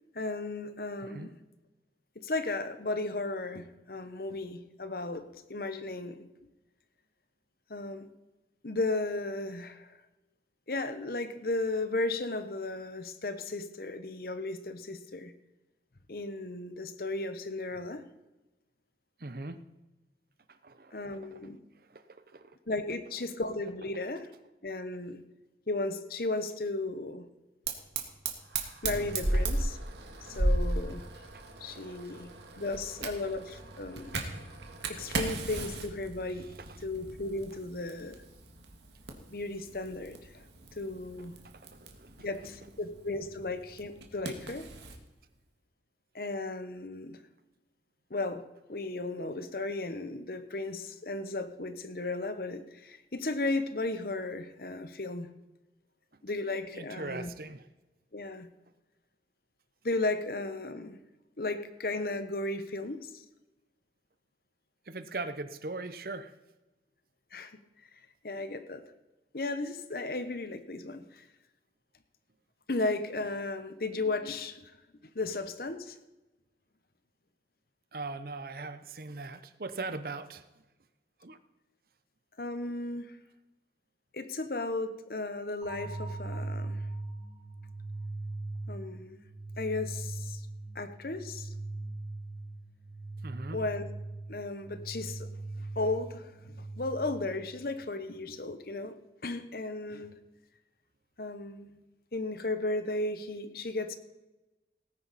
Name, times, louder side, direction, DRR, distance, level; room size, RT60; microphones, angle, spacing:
voice 1, 0.1-1.3 2.2-5.2 5.5-6.3 7.7-8.1 8.6-9.9 10.7-15.3 16.1-18.0 20.9-21.6 22.7-24.3 24.6-25.2 25.7-27.3 28.8-29.8 30.3-31.1 31.6-32.3 32.6-34.3 34.9-36.5 36.8-38.2 39.3-40.4 40.7-41.4 42.2-44.7 46.1-47.2 48.1-48.4 48.7-55.3 56.2-57.3 58.1-58.5 59.8-61.0 61.4-63.2 67.3-67.5 68.2-68.8 69.3-71.2 72.7-74.7 75.1-76.0 82.4-83.1 84.1-86.8 88.7-89.2 89.6-90.4 90.7-91.5 93.5-93.8 94.3-95.3 95.8-100.1 101.2-101.7 102.1-104.0, left 2 dB, 55° left, 10 dB, 1.0 m, -35 dB
voice 2, 19.2-19.6 20.5-21.3 21.9-22.6 29.3-29.4 31.3-32.1 33.0-33.1 36.3-36.8 41.6-42.7 56.7-57.7 64.9-66.3 77.9-80.4 81.2-81.4 93.2-93.6, right 3 dB, 55° right, 12 dB, 0.8 m, -41 dB
Fire, 27.7-45.0, right 2 dB, 80° right, 1.9 m, -36 dB
sound 1, 85.6-97.6, right 2 dB, 20° right, 4.6 m, -40 dB
18.0 x 9.8 x 4.2 m, 1.1 s
head